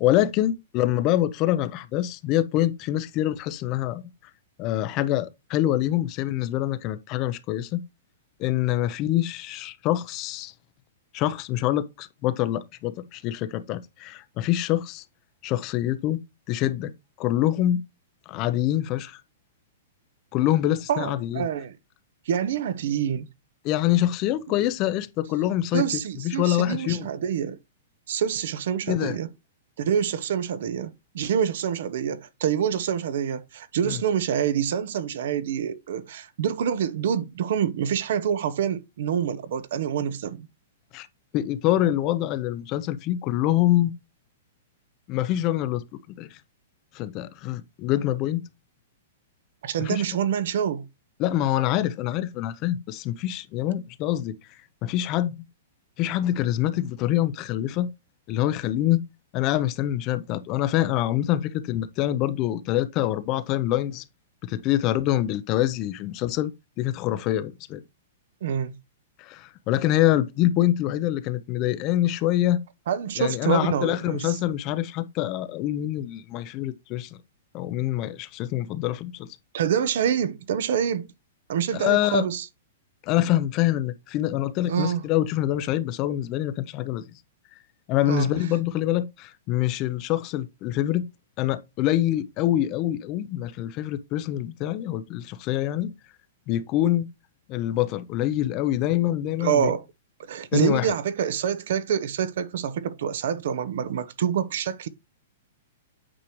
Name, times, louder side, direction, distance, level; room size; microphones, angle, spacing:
voice 1, 0.0-4.0 4.6-7.8 8.4-10.5 11.1-15.0 15.4-16.2 16.5-16.9 17.2-17.8 18.3-19.2 20.3-21.5 23.6-25.8 26.2-27.1 28.9-29.2 33.9-34.0 40.9-41.1 41.3-43.9 45.1-45.8 46.2-46.3 46.9-48.4 49.8-50.0 51.2-54.3 54.8-55.3 56.0-57.9 58.3-59.0 59.3-64.0 64.4-66.5 66.8-67.8 69.2-72.6 73.2-77.1 77.5-79.3 81.7-82.2 83.1-87.1 87.9-91.0 91.4-95.9 96.5-97.1 97.5-99.7 100.5-100.9, left 13 dB, 30° left, 0.6 m, -25 dB
voice 2, 20.9-21.8 22.3-23.3 25.7-27.6 28.1-29.3 29.8-40.5 49.6-50.9 68.4-68.8 72.9-74.3 79.5-81.1 81.5-82.5 84.7-85.0 88.1-88.3 99.4-99.8 100.2-104.9, right 8 dB, 60° right, 0.8 m, -26 dB
8.6 x 5.0 x 3.0 m
hypercardioid pair, 160°, 0 cm